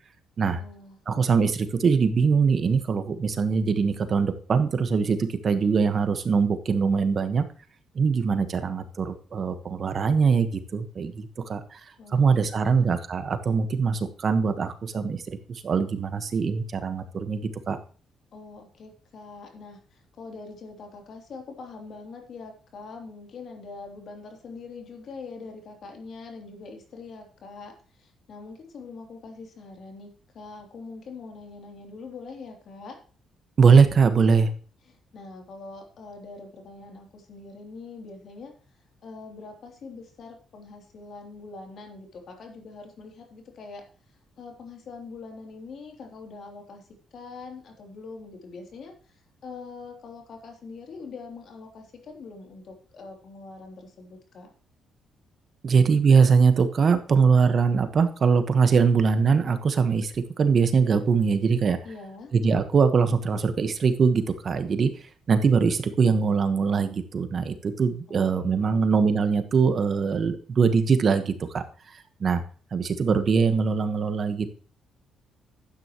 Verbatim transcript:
Nah, Oh. aku sama istriku tuh jadi bingung nih, ini kalau misalnya jadi nikah tahun depan, terus habis itu kita juga yang harus nombokin lumayan banyak, ini gimana cara ngatur, eee, pengeluarannya ya gitu, kayak gitu, Kak. Kamu ada saran nggak, Oh. Kak? Atau mungkin masukan buat aku sama istriku soal gimana sih ini cara ngaturnya gitu, Kak? Oh, oke, Kak. Nah, kalau dari cerita Kakak sih aku paham banget ya, Kak. Mungkin ada beban tersendiri juga ya dari Kakaknya dan juga istri ya, Kak. Nah, mungkin sebelum aku kasih saran nih, Kak, aku mungkin mau nanya-nanya dulu boleh ya, Kak? Boleh, Kak, boleh. Nah, kalau, eee, dari pertanyaan aku sendiri nih, biasanya, eee, berapa sih besar penghasilan bulanan gitu? Kakak juga harus melihat gitu kayak, eee, penghasilan bulanan ini Kakak udah alokasikan atau belum gitu. Biasanya, eee, kalau Kakak sendiri udah mengalokasikan belum untuk, eee, pengeluaran tersebut, Kak? Jadi biasanya tuh, Kak, pengeluaran apa, kalau penghasilan bulanan aku sama istriku kan biasanya gabung ya. Jadi kayak Iya. gaji aku, aku langsung transfer ke istriku gitu, Kak. Jadi nanti baru istriku yang ngolah-ngolah gitu. Nah itu tuh, eee, memang Oh. nominalnya tuh, eee, dua digit lah gitu, Kak. Nah habis itu baru dia yang ngelola-ngelola git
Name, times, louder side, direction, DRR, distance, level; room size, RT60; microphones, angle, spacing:
voice 1, 0.4-1.0 12.0-12.8 18.3-33.0 34.8-38.5 39.0-43.8 44.4-54.5 61.8-62.3 68.1-68.9, left 4 dB, 60° left, 3 dB, 3.1 m, -43 dB
voice 2, 1.1-7.4 7.9-11.8 12.1-15.2 15.5-17.8 33.6-34.5 55.6-61.8 62.3-64.9 65.3-72.4 72.7-74.5, right 5 dB, 50° right, 10 dB, 1.3 m, -22 dB
11.5 x 9.3 x 3.0 m, 0.39 s
cardioid pair, 90°, 0 cm